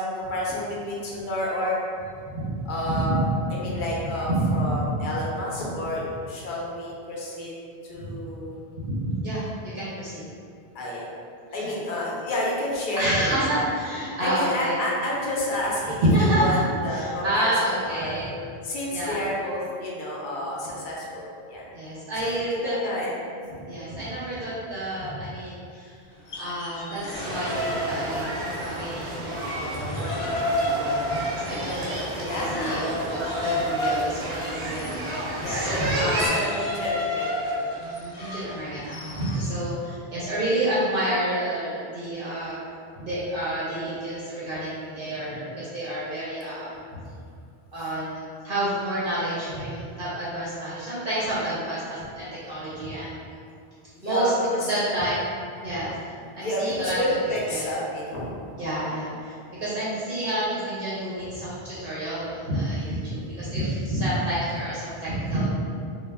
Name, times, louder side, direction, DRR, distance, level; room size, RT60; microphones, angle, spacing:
voice 1, 0.0-1.8 2.7-7.5 7.8-8.6 10.7-11.1 11.5-13.7 14.2-16.6 16.8-18.2 18.6-21.7 22.2-23.1 23.5-23.6 32.2-33.0 35.3-37.8 39.3-39.6 53.9-54.3 56.4-58.3, left 1 dB, 60° left, -4 dB, 0.6 m, -30 dB
voice 2, 2.2-3.1 4.3-5.0 7.9-8.2 8.8-10.3 11.5-11.7 13.0-14.8 16.0-16.6 16.9-18.3 18.9-19.2 20.6-20.7 21.7-22.8 23.7-25.9 26.3-36.4 37.8-42.6 43.0-46.7 47.7-53.2 54.0-55.2 55.6-55.9 56.4-57.0 57.5-57.6 58.6-65.5, right 1 dB, 65° right, -9 dB, 0.7 m, -29 dB
sound 1, 26.1-28.9 29.2-39.5, left 1 dB, 85° left, 0.9 m, -31 dB
sound 2, 27.1-36.3, right 1 dB, 90° right, 0.9 m, -32 dB
2.2 x 2.0 x 3.2 m, 2.3 s
omnidirectional pair, 1.1 m